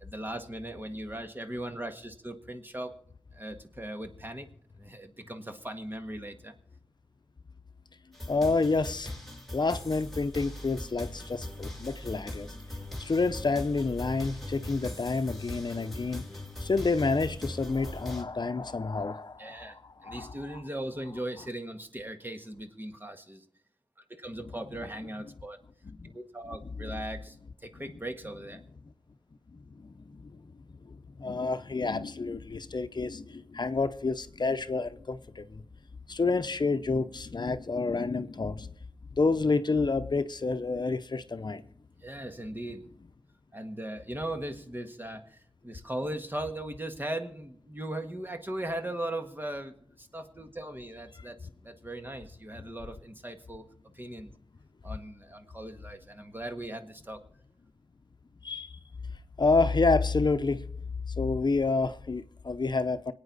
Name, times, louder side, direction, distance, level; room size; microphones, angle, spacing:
voice 1, 0.0-2.9 3.3-4.5 4.8-6.5 19.4-19.8 20.0-23.4 24.1-25.6 26.1-27.4 27.6-28.6 42.0-42.9 43.5-53.6 53.9-54.3 54.8-57.2, right 1 dB, 25° right, 1.6 m, -38 dB
sound 1, 8.1-18.2, left 1 dB, 5° left, 3.2 m, -40 dB
voice 2, 8.3-9.1 9.5-12.5 13.0-16.2 16.6-19.7 20.0-20.6 26.0-26.1 26.8-27.0 29.5-30.4 30.8-35.6 36.1-38.7 39.2-41.6 58.4-58.7 59.4-60.6 61.2-63.1, left 3 dB, 60° left, 0.7 m, -29 dB
26.0 x 9.0 x 4.0 m
wide cardioid pair, 60°, 8 cm